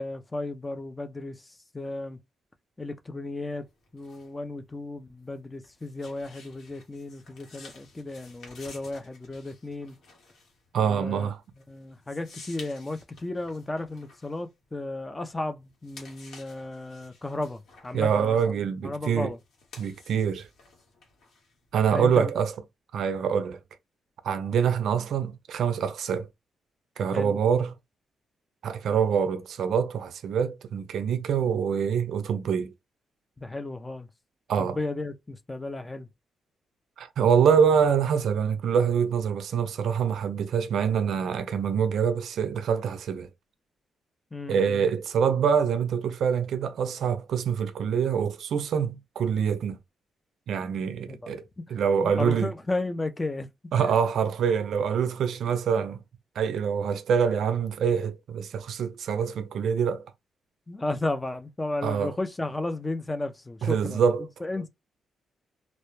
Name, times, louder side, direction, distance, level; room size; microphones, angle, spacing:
voice 1, 0.0-2.2 2.8-3.7 3.9-10.0 10.8-11.3 11.7-19.4 21.9-22.3 27.1-27.7 33.4-34.1 34.6-36.1 44.3-44.9 51.1-53.5 53.8-53.9 60.7-64.7, left 2 dB, 15° left, 0.3 m, -34 dB
sound 1, 3.5-15.3 15.7-21.8, left 3 dB, 80° left, 1.0 m, -52 dB
voice 2, 10.7-11.4 17.9-19.3 19.8-20.5 21.7-22.5 22.9-23.6 24.2-26.3 27.0-27.7 28.6-32.7 34.5-34.8 37.0-43.3 44.5-49.8 50.5-51.4 51.7-52.5 53.7-56.0 56.4-60.0 61.8-62.1 63.6-64.3, right 7 dB, 75° right, 0.3 m, -25 dB
2.1 x 2.1 x 2.9 m
cardioid pair, 120°, 0 cm